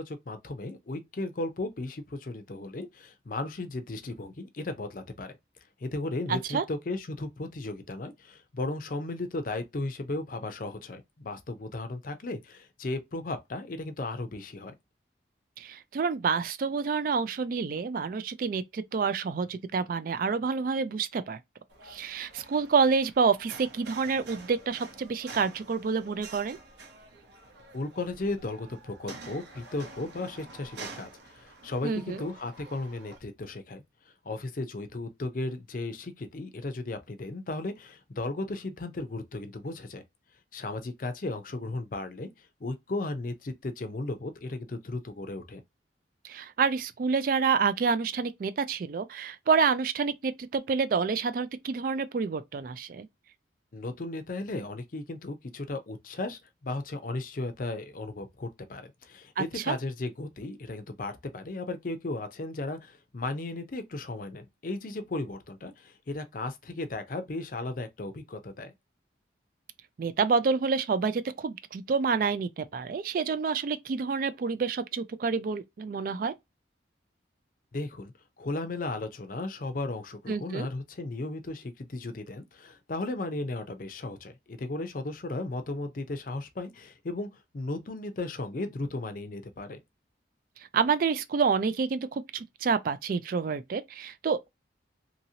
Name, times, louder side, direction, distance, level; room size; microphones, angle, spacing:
voice 1, 0.0-5.3 5.8-14.7 27.7-33.8 34.2-40.0 40.5-42.3 42.6-45.6 53.7-68.7 77.7-78.1 78.4-87.3 87.5-89.8, left 2 dB, 45° left, 0.5 m, -35 dB
voice 2, 6.3-6.6 15.6-21.4 21.9-26.6 31.8-32.2 46.2-53.1 59.4-59.8 70.0-76.3 80.3-80.7 90.7-94.5, right 5 dB, 50° right, 0.3 m, -28 dB
sound 1, 21.7-33.2, right 3 dB, 65° right, 0.8 m, -48 dB
2.8 x 2.8 x 2.7 m
head